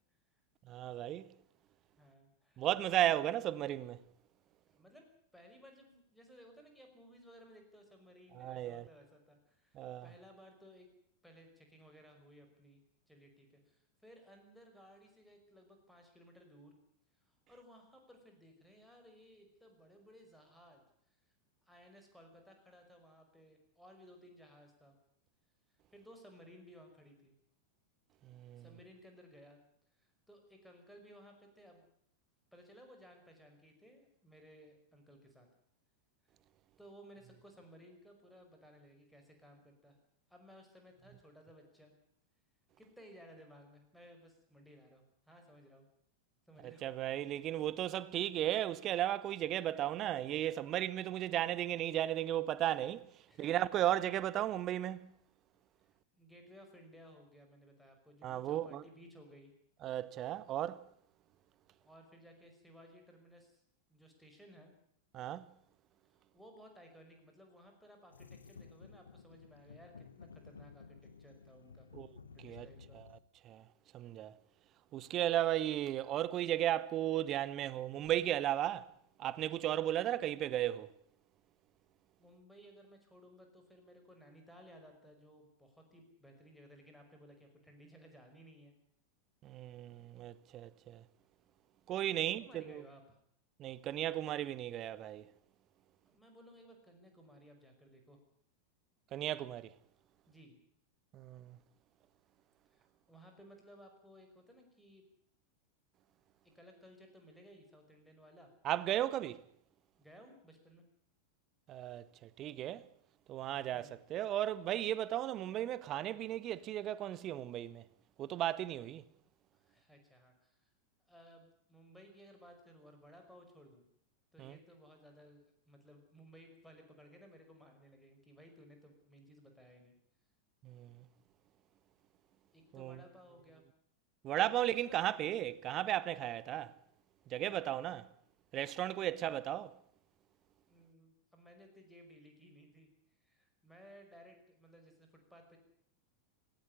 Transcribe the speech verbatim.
हाँ भाई, हाँ। बहुत मज़ा आया होगा ना सबमरीन में। मतलब पहली बार जब, जैसे होता है ना कि आप मूवीज वगैरह में देखते हो सबमरीन में हाँ जैसा यार। होता है वैसा था। हाँ। पहला बार तो एक पहले चेकिंग वगैरह हुई अपनी, चलिए ठीक है। फिर अंदर गाड़ी से गए लगभग पाँच किलोमीटर दूर, और वहाँ पर फिर देख रहे हैं यार ये इतना बड़े बड़े जहाज। आई एन एस कोलकाता खड़ा था वहाँ पे, और भी दो तीन जहाज था। फिर दो सबमरीन भी वहाँ खड़ी थी। हम्म। सबमरीन के अंदर गया तो एक अंकल भी वहाँ पे थे। अब पता चला वो जान पहचान के ही थे मेरे अंकल के साथ। तो वो मेरे सबको सबमरीन का पूरा बताने लगे कि कैसे काम करता। अब मैं उस समय था छोटा सा बच्चा, कितना ही जाएगा दिमाग में, मैं बस मंडी ला रहा हूँ, हाँ समझ रहा हूँ, समझ रहा अच्छा हूँ। भाई, लेकिन वो तो सब ठीक है, उसके अलावा कोई जगह बताओ ना। ये ये सबमरीन में तो मुझे जाने देंगे नहीं जाने देंगे वो पता नहीं, लेकिन आप कोई और जगह बताओ मुंबई में। गेटवे ऑफ इंडिया हो गया, मैंने बताया आपको, हाँ जुहू वो। चौपाटी बीच हो गई। अच्छा, और? और फिर जाके शिवाजी टर्मिनस जो स्टेशन है, हाँ। वो बहुत आइकॉनिक, मतलब वहाँ पर आप आर्किटेक्चर देखोगे ना आपको समझ में आएगा यार कितना खतरनाक आर्किटेक्चर था उनका, ओके, ब्रिटिश टाइम अच्छा का। अच्छा, समझा। उसके अलावा ये और कोई जगह आपको ध्यान में हो मुंबई के अलावा? आपने कुछ और बोला था ना कहीं पे गए हो। मुंबई अगर मैं छोड़ूंगा तो फिर मेरे को नैनीताल याद आता है, जो बहुत ही बेहतरीन जगह था, लेकिन आपने बोला कि आपको ठंडी जगह जानी नहीं है। हम्म, अच्छा अच्छा, कोई नहीं, कन्याकुमारी गए चलो। हो आप? नहीं, कन्याकुमारी भी नहीं गया भाई। मैं बोलूँगा एक बार कन्याकुमारी आप जाकर देखो। कन्याकुमारी। जी। हम्म। वहाँ पे मतलब आपको एक होता है ना कि एक अलग कल्चर तो मिलेगा ही, साउथ इंडियन वाला। आप गए हो कभी? गया हूँ बचपन में। अच्छा ठीक है, तो वहाँ जा हम्म। सकते हैं। और भाई ये बताओ ना, मुंबई में खाने पीने की अच्छी जगह कौन सी है मुंबई में? वो तो बात ही नहीं हुई। अच्छा हाँ। अ, मुंबई की अगर बात करूँ और वड़ा पाव छोड़ दूँ तो ये हम्म। तो बहुत ज़्यादा, मतलब मुंबई वाले पकड़ के ना मेरे को मारने लगे कि भाई तूने तो मेन चीज़ बताया ही नहीं। हम्म। एक तो तो वड़ा पाव हो गया। वड़ा पाव लेकिन कहाँ पे, कहाँ पे आपने खाया था? जगह बताओ ना, रेस्टोरेंट कोई अच्छा बताओ। हम्म, अब मैंने तो जेब ढीली की नहीं थी। मैं डायरेक्ट मतलब जैसे फुटपाथ पे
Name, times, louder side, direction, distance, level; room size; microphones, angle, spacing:
voice 1, 0.7-1.3 2.6-4.0 8.4-8.9 9.7-10.1 28.2-28.6 46.8-53.1 53.4-55.1 58.2-58.8 59.8-60.8 65.1-65.5 71.9-72.1 72.4-72.7 72.9-73.0 73.4-73.6 73.9-74.3 74.9-78.9 79.2-80.9 89.4-91.0 91.9-92.8 93.6-95.2 99.1-99.7 101.1-101.6 108.6-109.4 111.7-112.8 113.3-117.8 118.2-119.0 124.4-124.6 130.6-131.0 132.7-133.0 134.2-136.7 137.3-138.1 138.5-139.7, right 12 dB, 35° right, 0.9 m, -35 dB
voice 2, 2.0-2.7 4.7-5.1 5.3-10.9 11.2-16.8 17.3-20.8 21.7-25.0 25.9-27.3 28.6-29.6 30.0-31.8 32.5-35.5 36.8-40.0 40.3-41.9 42.8-45.9 46.5-46.9 53.3-53.6 56.2-59.5 61.8-63.6 63.9-64.7 66.3-71.9 72.3-73.0 82.2-88.7 92.1-93.2 96.1-98.2 100.3-100.6 102.7-105.0 106.5-108.5 110.0-110.8 113.7-113.9 119.6-120.7 121.1-123.8 124.3-129.9 132.5-133.6 134.6-135.0 139.0-139.1 140.7-142.9 143.2-145.6, equal, ahead, 5.4 m, -59 dB
sound 1, 68.1-73.2, left 5 dB, 75° left, 1.4 m, -55 dB
17.5 x 15.5 x 9.8 m
figure-of-eight pair, 90°, 0 cm